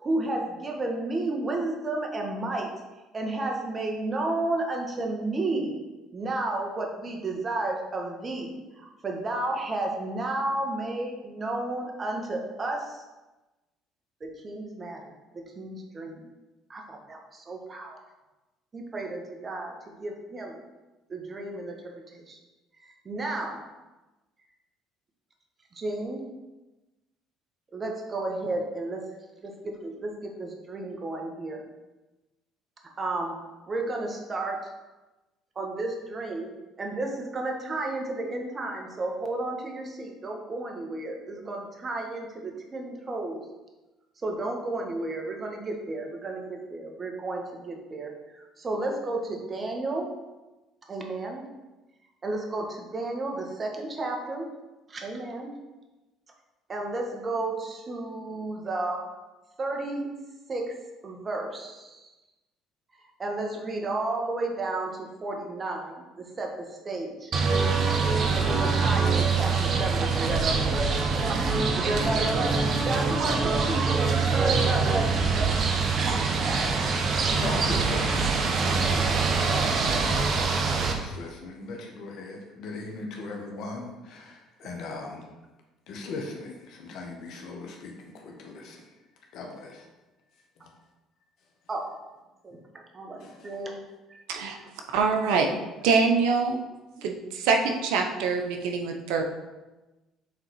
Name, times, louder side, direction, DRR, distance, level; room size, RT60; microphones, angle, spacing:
voice 1, 0.0-2.7 3.1-5.8 6.1-13.0 14.2-16.2 16.7-18.0 18.7-20.6 21.1-21.8 22.1-22.4 22.8-23.6 25.7-26.3 27.7-29.0 29.4-31.7 33.0-33.4 33.7-34.6 35.5-43.4 44.2-50.1 50.9-51.5 52.2-54.5 54.9-55.5 56.7-59.0 59.6-60.1 60.5-60.7 61.0-62.1 63.2-67.3 68.3-71.4 71.7-75.5 91.7-91.9 92.4-92.6 92.9-93.8 94.1-94.2, right 2 dB, 35° right, 1 dB, 1.5 m, -32 dB
sound 1, 67.3-80.9, right 4 dB, 50° right, 1.0 m, -24 dB
voice 2, 77.4-85.3 85.9-88.9 89.3-89.9 90.6-90.8 93.2-93.6, left 3 dB, 65° left, 1 dB, 1.2 m, -39 dB
voice 3, 94.9-95.5 95.8-96.6 97.0-99.2, right 5 dB, 80° right, 4 dB, 0.9 m, -24 dB
6.5 x 3.9 x 4.8 m, 1.1 s
hypercardioid pair, 70°, 0 cm